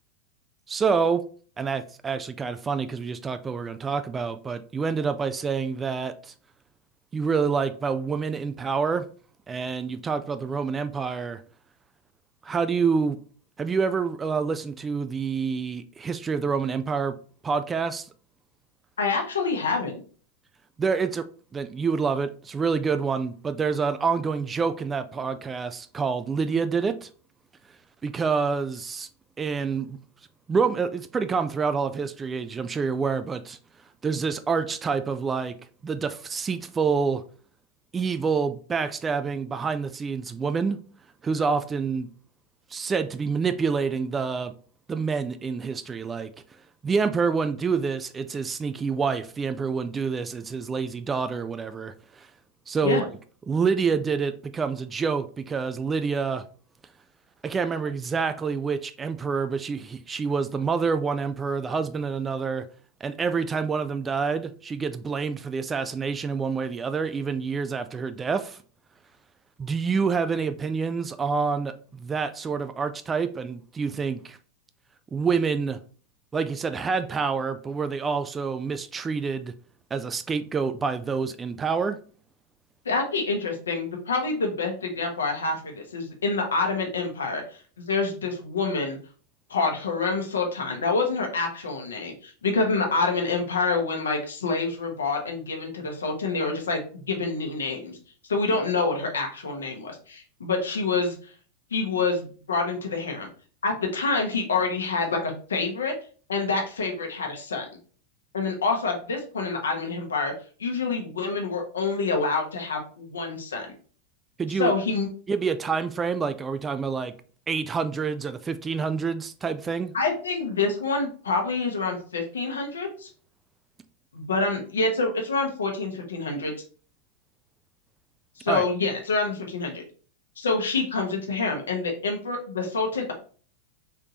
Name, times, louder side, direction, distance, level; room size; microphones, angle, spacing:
voice 1, 0.7-1.2 1.6-6.3 7.1-9.1 9.5-11.4 12.4-13.2 13.6-17.2 17.4-18.1 20.8-21.3 21.5-27.1 28.0-29.1 29.4-30.0 30.5-33.6 34.0-35.6 35.8-37.2 37.9-40.8 41.2-42.1 42.7-44.6 44.9-46.3 46.8-52.3 52.7-53.1 53.5-56.5 57.4-62.7 63.0-68.6 69.6-74.4 75.1-75.8 76.3-79.5 79.9-82.0 114.4-114.7 115.3-117.1 117.5-119.9 128.5-128.6, right 5 dB, 20° right, 0.3 m, -27 dB
voice 2, 19.0-19.9 52.8-53.0 82.8-89.0 89.5-98.0 98.3-101.1 101.7-103.3 103.6-105.9 106.3-107.6 108.3-110.3 110.6-113.7 114.6-115.1 119.9-123.1 124.1-126.5 128.4-129.8 130.4-133.1, left 3 dB, 70° left, 1.0 m, -27 dB
3.6 x 3.5 x 2.9 m
figure-of-eight pair, 90°, 0 cm